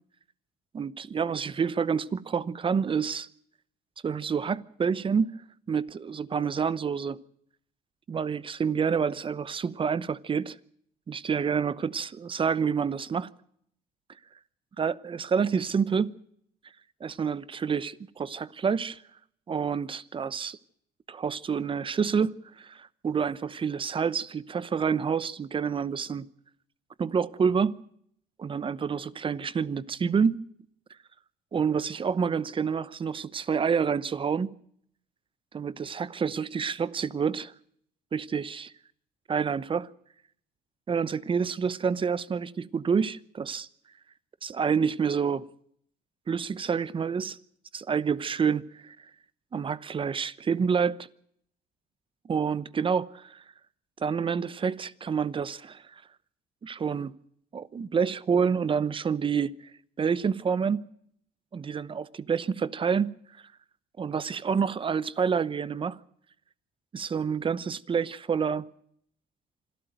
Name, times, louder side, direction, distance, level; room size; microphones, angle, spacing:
voice 1, 0.7-3.3 4.0-5.3 5.7-7.2 8.1-10.6 11.1-13.3 14.8-16.1 17.0-19.0 19.5-20.6 21.1-26.3 27.0-27.8 28.4-30.5 31.5-34.5 35.5-37.5 38.1-38.7 39.3-39.9 40.9-43.7 44.4-45.5 46.3-47.4 47.7-49.0 49.5-51.1 52.3-53.4 54.0-56.0 56.6-57.1 57.5-59.7 60.0-60.9 61.5-63.1 64.0-66.0 66.9-68.7, right 6 dB, 30° right, 0.9 m, -28 dB
26.0 x 13.0 x 9.2 m
cardioid pair, 110°, 17 cm